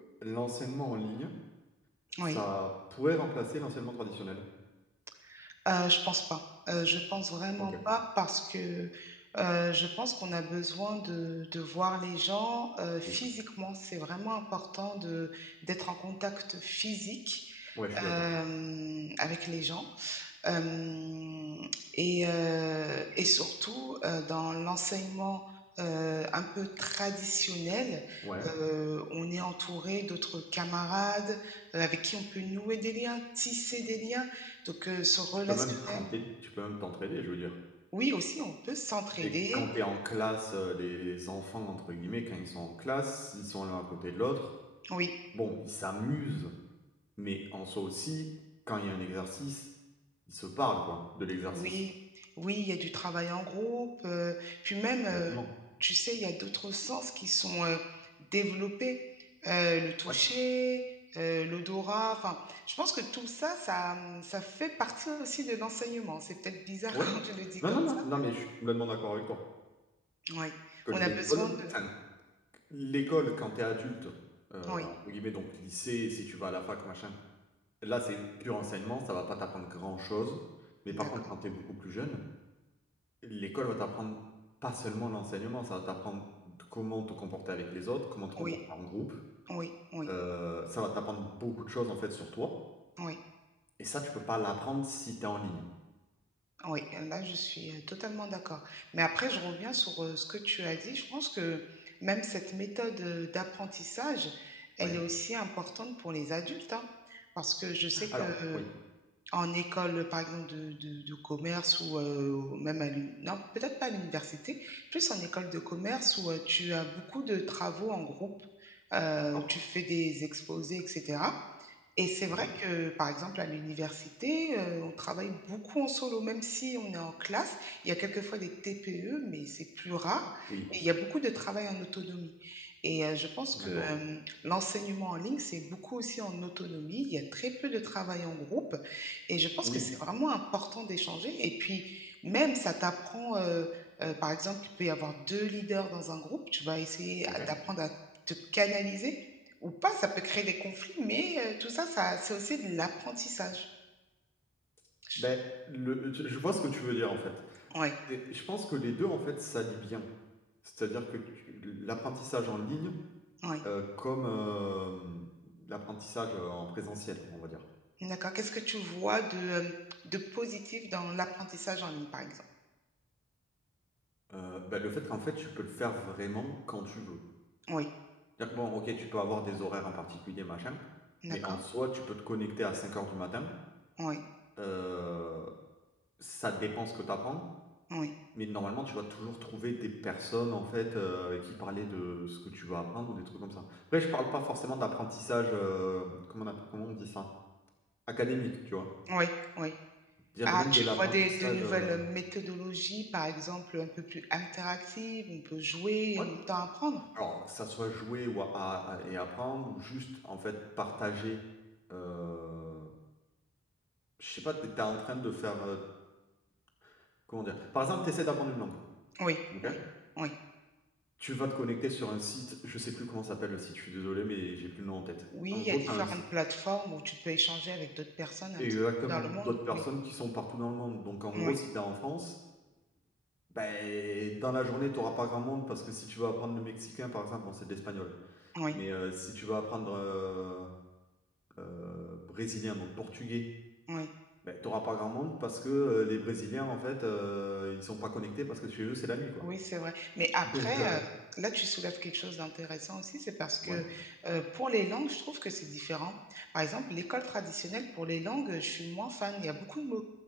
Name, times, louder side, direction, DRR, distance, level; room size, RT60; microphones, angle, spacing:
voice 1, 0.2-1.3 2.3-4.5 7.6-7.7 13.1-13.2 17.8-18.1 28.2-28.5 35.5-36.3 36.6-37.5 39.2-44.5 45.3-46.5 47.2-48.3 48.7-49.7 50.3-51.8 55.1-55.5 60.1-60.2 66.9-67.1 67.6-69.4 70.9-71.9 72.7-74.1 74.5-77.2 77.8-80.4 80.8-82.2 83.2-84.2 84.6-89.2 90.1-92.5 93.8-95.6 104.8-105.0 108.0-108.3 108.5-108.6 122.4-122.5 130.5-130.6 133.5-133.9 139.6-139.8 147.3-147.5 155.2-155.4 155.7-157.7 158.1-160.0 160.8-163.0 163.6-167.6 174.3-177.2 178.4-180.8 181.3-183.5 184.6-185.5 186.2-187.4 188.3-197.3 198.1-198.9 200.3-201.1 201.4-202.0 206.2-206.3 207.1-211.4 211.9-212.9 214.2-215.8 216.8-216.9 217.3-218.8 219.6-219.7 221.2-225.2 225.5-226.1 228.6-232.3 233.5-240.7 241.6-243.4 244.4-249.4 250.5-251.0 253.6-253.8, left 1 dB, 10° left, -1 dB, 1.5 m, -37 dB
voice 2, 2.1-2.4 5.2-25.4 25.8-36.1 37.9-39.6 44.8-45.1 51.5-55.4 55.8-67.8 70.2-71.7 74.7-74.9 80.9-81.1 88.4-88.6 89.5-90.1 93.0-93.2 96.6-108.7 109.3-118.3 118.6-147.9 148.3-149.2 149.6-153.7 155.0-155.3 157.7-158.0 163.4-163.6 168.0-169.7 170.0-172.4 177.7-177.9 181.2-181.6 184.0-184.2 187.9-188.1 199.1-199.8 200.5-207.0 219.1-219.8 220.2-220.3 225.3-228.7 229.1-229.8 231.3-231.6 238.5-238.8 243.9-244.1 249.4-251.0 251.4-260.1, right 1 dB, 15° right, 6 dB, 1.0 m, -35 dB
20.5 x 8.1 x 5.1 m, 1.1 s
head